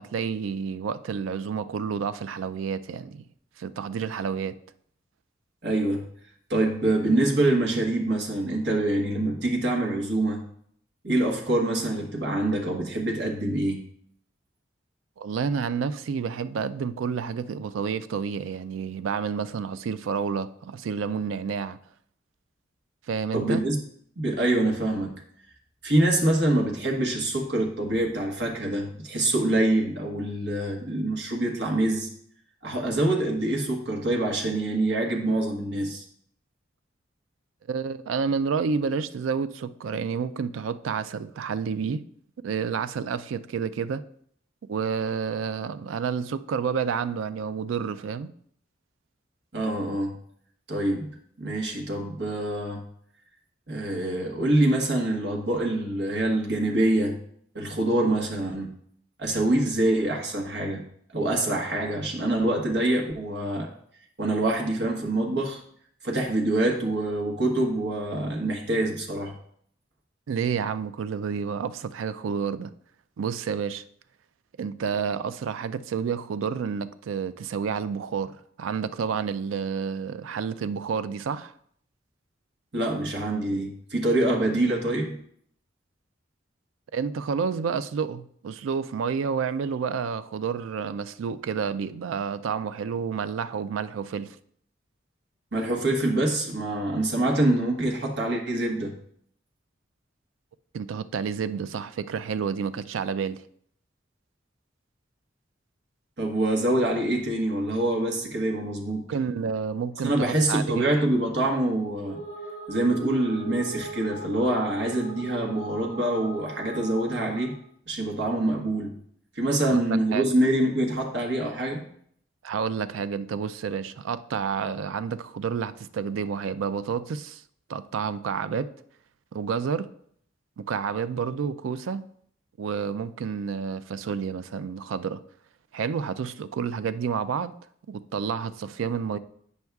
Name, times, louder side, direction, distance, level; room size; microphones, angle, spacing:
voice 1, 0.0-3.2 3.6-4.5 15.2-21.8 23.1-23.6 37.7-42.0 42.4-44.0 44.7-48.3 70.3-72.7 73.2-73.8 74.6-81.5 86.9-94.4 100.7-103.4 109.1-110.9 119.7-119.8 120.1-120.3 122.4-127.4 127.7-128.7 129.3-129.9 130.6-132.0 132.6-135.2 135.7-137.5 137.9-139.2, right 6 dB, 90° right, 0.4 m, -29 dB
voice 2, 5.6-6.0 6.5-10.4 11.0-13.8 23.3-23.8 24.2-25.2 25.8-32.1 32.6-36.0 49.5-50.1 50.7-51.1 51.4-52.8 53.7-57.1 57.5-58.7 59.2-60.8 61.1-63.7 64.2-65.6 66.0-69.3 82.7-85.1 95.5-98.9 106.2-109.1 110.0-112.2 112.7-117.5 117.9-118.9 119.3-121.8, right 1 dB, 60° right, 1.3 m, -25 dB
sound 1, 111.9-117.6, right 2 dB, 15° left, 2.1 m, -40 dB
9.2 x 5.3 x 2.3 m
head